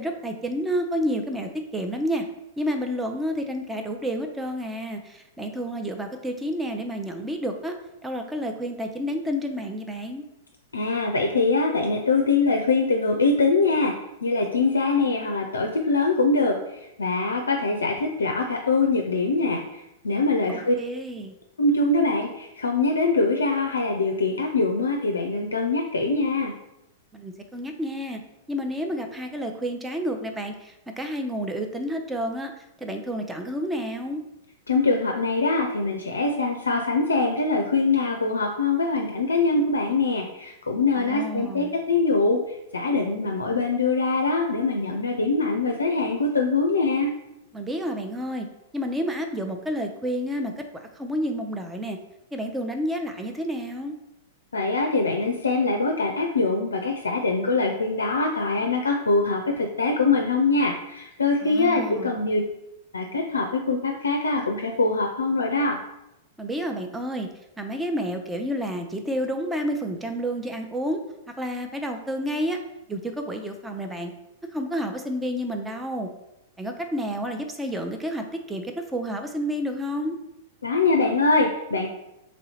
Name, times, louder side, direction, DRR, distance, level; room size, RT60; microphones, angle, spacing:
voice 1, 0.0-2.2 2.6-7.8 8.0-10.2 20.5-21.3 27.1-28.2 28.5-32.5 32.8-34.2 41.0-41.7 47.5-48.5 48.7-50.5 51.0-52.0 52.3-53.9 61.4-62.1 66.4-67.3 67.6-71.0 71.4-72.6 72.9-74.1 74.5-76.1 76.6-80.2, equal, 10° right, 4 dB, 0.5 m, -30 dB
voice 2, 10.7-20.7 21.6-26.6 34.7-42.4 42.7-47.1 54.5-62.4 62.9-65.8 80.6-81.9, left 3 dB, 85° left, 3 dB, 0.4 m, -23 dB
3.1 x 2.8 x 4.1 m, 0.88 s
hypercardioid pair, 105°, 0 cm